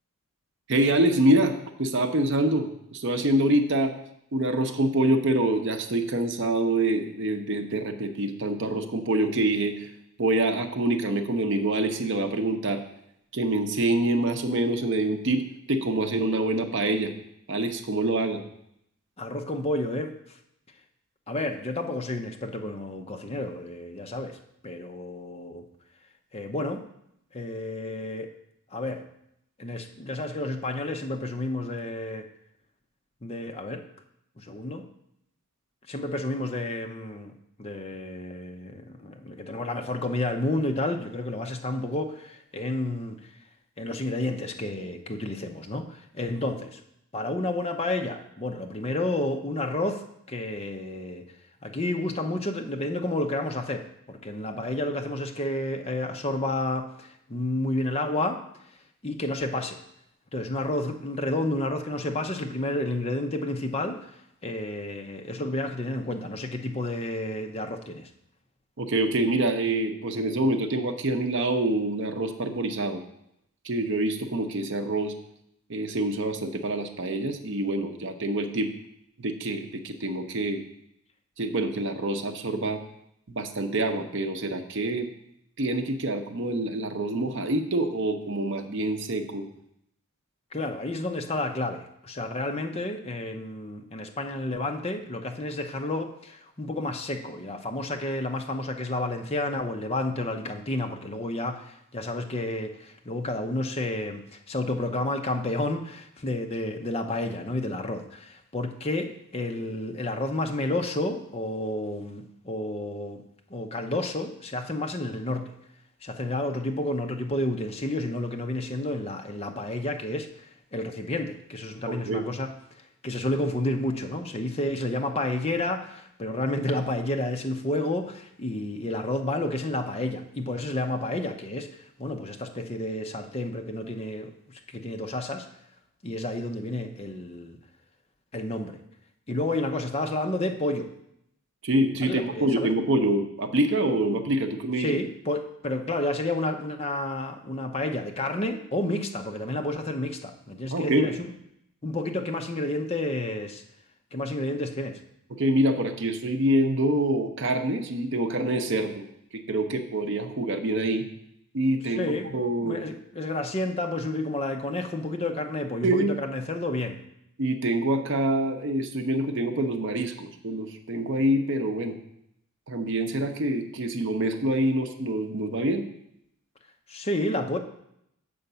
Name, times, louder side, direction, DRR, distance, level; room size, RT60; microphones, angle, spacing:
voice 1, 0.7-3.9 4.3-9.9 10.2-12.8 13.3-15.4 15.7-17.1 17.5-18.4 68.8-73.0 73.6-75.1 75.7-78.7 79.2-80.6 81.4-82.8 83.3-85.1 85.6-89.5 121.9-122.2 141.6-145.0 150.7-151.1 155.3-159.0 159.3-161.1 161.5-162.8 165.8-166.1 167.4-172.0 172.7-175.8, right 1 dB, 55° right, 7 dB, 0.7 m, -26 dB
voice 2, 19.2-20.4 21.3-24.4 24.6-25.7 26.3-26.8 27.3-28.3 28.7-29.1 29.6-32.3 33.2-33.8 34.4-34.8 35.9-37.3 37.6-43.3 43.8-46.8 47.1-51.2 51.6-58.4 59.0-59.8 60.3-68.1 90.5-113.2 113.5-115.5 116.0-122.5 122.8-135.5 136.0-137.6 138.3-138.8 139.3-140.9 142.0-142.7 144.8-151.3 151.8-153.6 154.1-155.0 162.0-162.3 162.6-167.0 176.9-177.6, left 1 dB, 25° left, 5 dB, 0.6 m, -30 dB
7.0 x 5.1 x 6.7 m, 0.76 s
head